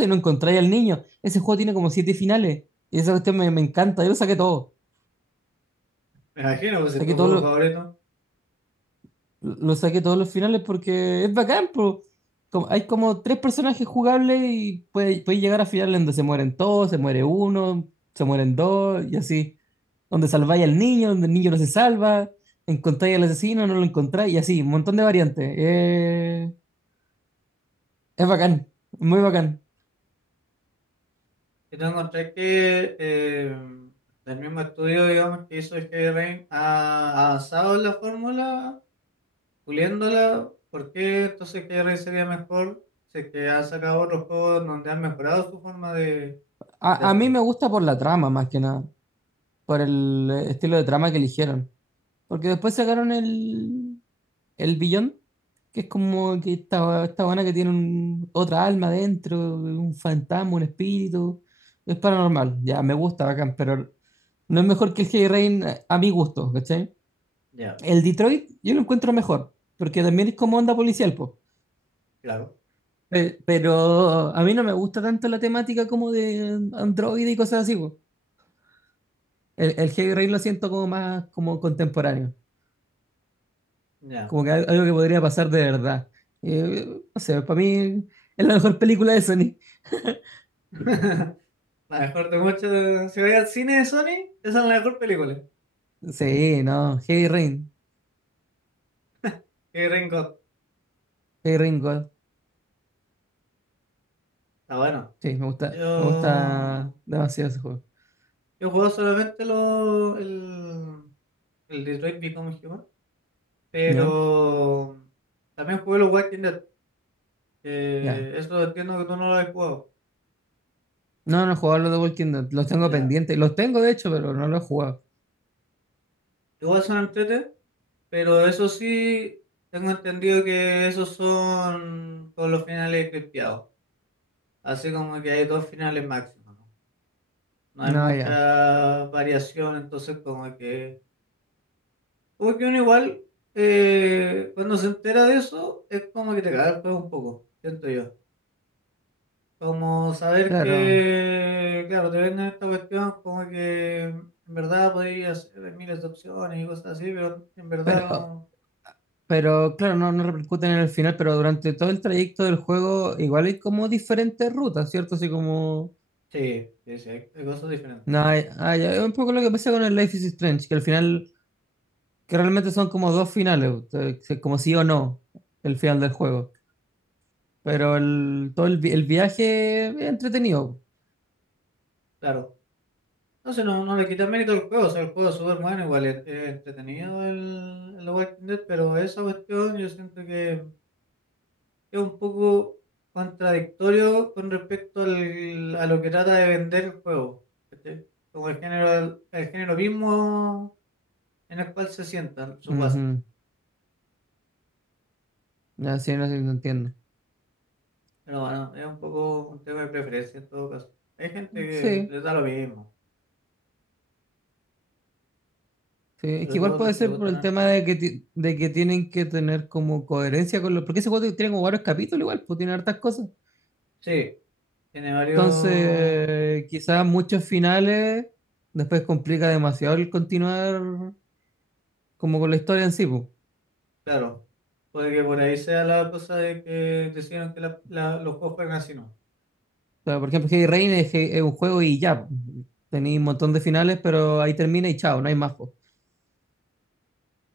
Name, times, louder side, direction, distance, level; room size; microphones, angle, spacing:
voice 1, 0.0-2.6 2.9-4.6 7.0-7.4 9.4-12.0 12.5-17.8 18.2-19.5 20.1-22.3 22.7-26.5 28.2-28.6 29.0-29.6 46.8-48.9 49.7-51.6 52.3-54.0 54.6-55.1 55.8-61.4 61.9-63.9 64.5-66.9 67.8-69.5 69.8-71.3 73.1-77.9 79.6-82.3 84.3-86.0 86.4-88.0 88.4-89.5 89.9-90.4 96.0-97.7 101.4-102.0 105.2-107.8 113.9-114.1 118.0-118.3 121.3-124.9 137.8-138.4 150.5-151.0 157.9-158.2 159.3-165.9 168.1-171.2 172.3-175.1 175.6-176.4 177.7-180.8 187.0-187.1 202.7-203.2 205.8-206.9 211.5-212.1 216.2-223.3 225.4-228.2 228.7-231.1 232.2-233.3 240.1-242.6 242.9-245.7, right 2 dB, 15° right, 0.4 m, -21 dB
voice 2, 6.4-7.9 31.7-33.9 34.3-38.7 39.7-42.8 43.1-46.3 47.0-47.3 67.5-67.7 72.2-72.5 84.0-84.3 90.7-91.3 91.9-95.4 99.2-99.3 99.7-100.2 104.7-105.0 105.7-106.9 108.6-111.1 111.7-112.8 113.7-115.0 115.6-116.5 117.6-119.8 122.7-123.1 126.6-127.4 128.1-129.3 129.7-133.6 134.6-136.2 137.8-140.9 142.4-143.1 143.6-147.3 147.6-148.1 149.6-158.4 166.3-168.0 182.2-182.4 183.4-190.7 191.9-192.7 193.1-197.3 197.8-198.0 198.3-200.7 201.5-202.9 208.3-210.8 211.2-212.8 216.4-217.8 224.0-224.3 224.9-226.3 234.1-234.4 234.9-239.1, equal, 50° right, 2.5 m, -24 dB
8.4 x 7.9 x 2.5 m
head